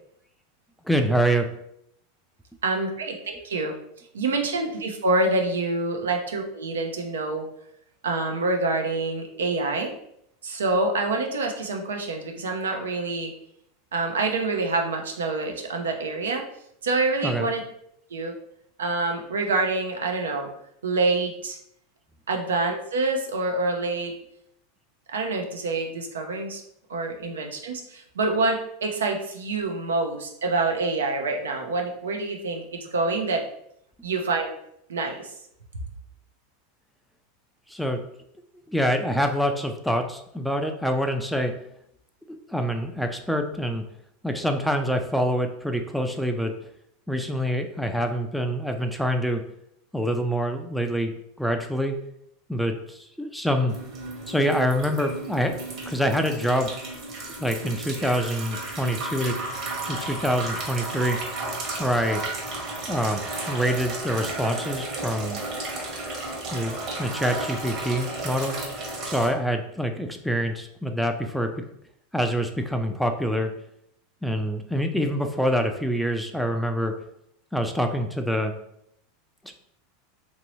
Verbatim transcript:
Good. How are you? Um, great, thank you. You mentioned before that you like to read and to know um, regarding A I. So I wanted to ask you some questions because I'm not really, um, I don't really have much knowledge on that area. So I really Okay. wanted to ask you um, regarding, I don't know, late advances or, or late, I don't know if to say discoveries or inventions, but what excites you most about A I right now? What where do you think it's going that you find nice? So, yeah, I I have lots of thoughts about it. I wouldn't say I'm an expert, and like sometimes I follow it pretty closely, but recently I haven't been. I've been trying to a little more lately, gradually, but some. So yeah, I remember I because I had a job like in two thousand twenty-two to, to two thousand twenty-three where I uh, rated the responses from the, the chat G P T model. So I had like experience with that before it, be- as it was becoming popular. And I mean, even before that, a few years, I remember I was talking to the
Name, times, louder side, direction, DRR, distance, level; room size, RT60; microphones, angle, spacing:
voice 1, 0.9-1.5 17.2-17.5 37.7-38.0 38.7-41.5 42.3-43.8 44.2-46.5 47.1-49.4 49.9-51.1 51.4-51.9 52.5-53.7 54.3-55.6 55.9-56.7 57.4-59.4 59.8-61.2 61.8-62.2 62.9-65.4 66.5-68.6 69.0-71.5 72.1-73.5 74.2-76.9 77.5-78.5 79.4-79.5, equal, ahead, 5 dB, 0.4 m, -26 dB
voice 2, 2.6-3.7 4.1-7.5 8.0-9.9 10.4-13.3 13.9-16.4 16.8-17.6 18.1-18.3 18.8-20.5 20.8-21.6 22.3-24.1 25.1-26.6 26.9-33.4 34.0-34.6 34.9-35.2, right 3 dB, 85° right, 3 dB, 0.5 m, -26 dB
sound 1, 53.7-69.3, right 2 dB, 45° right, 1.0 m, -33 dB
2.9 x 2.7 x 3.0 m, 0.73 s
hypercardioid pair, 100°, 0 cm